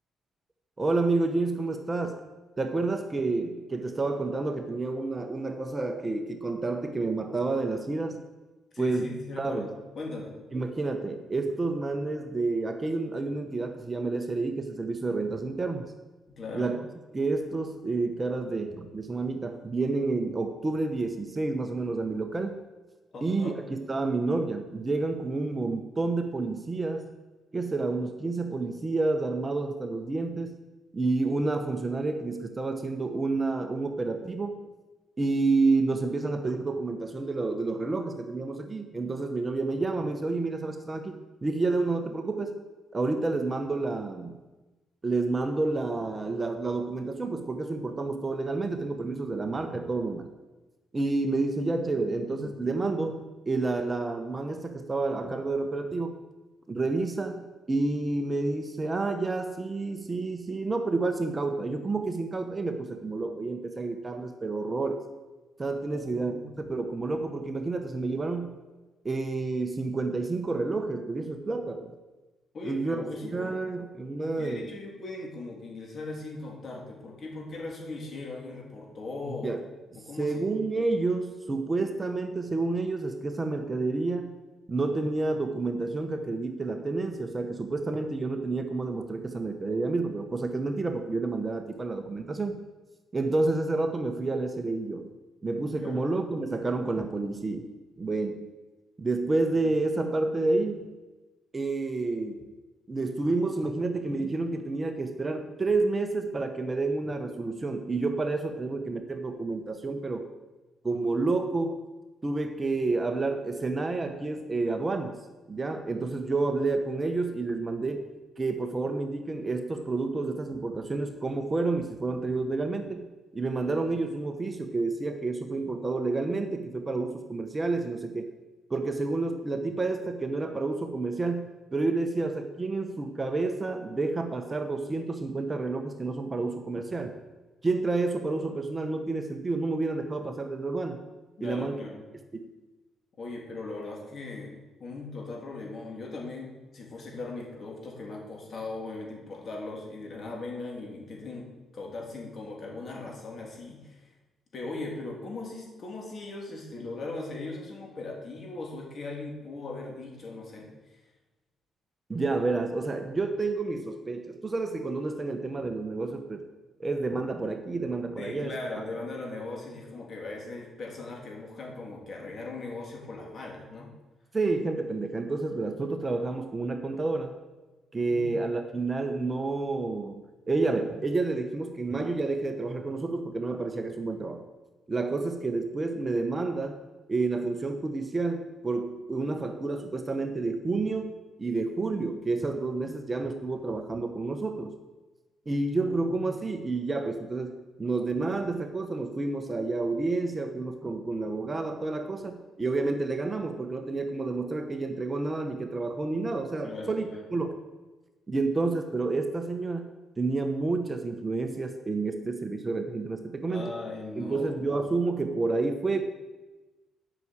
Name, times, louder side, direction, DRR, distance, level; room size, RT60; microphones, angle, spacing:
voice 1, 0.8-2.2 2.6-8.2 8.8-9.7 10.5-15.9 16.5-16.8 17.1-22.7 23.2-27.1 27.5-30.5 30.9-34.7 35.2-42.6 42.9-44.4 45.0-50.3 50.9-56.2 56.7-57.4 57.7-65.0 65.6-68.6 69.0-71.9 72.6-73.0 73.3-74.7 79.4-79.6 80.2-84.3 84.7-92.7 93.1-95.1 95.4-98.5 99.0-100.9 101.5-102.5 102.9-110.3 110.8-111.8 112.2-115.2 115.5-118.1 118.4-123.0 123.3-128.3 128.7-137.1 137.6-141.0 141.4-141.8 142.3-142.5 162.1-166.4 166.8-168.5 174.3-177.4 177.9-184.4 184.9-186.8 187.1-194.8 195.5-207.6 208.3-209.8 210.2-213.7 214.2-216.0, right 3 dB, 25° right, 6 dB, 1.0 m, -29 dB
voice 2, 8.7-10.4 16.4-16.7 23.1-23.6 51.7-52.7 65.9-66.6 72.5-73.6 74.2-79.5 79.9-80.5 95.8-96.0 99.4-100.0 141.4-142.0 143.2-154.1 154.5-161.0 168.2-173.9 178.0-178.3 196.0-196.3 206.6-207.3 213.5-214.6, left 3 dB, 50° left, -1 dB, 3.4 m, -39 dB
8.9 x 6.2 x 8.1 m, 1.1 s
cardioid pair, 90°, 0 cm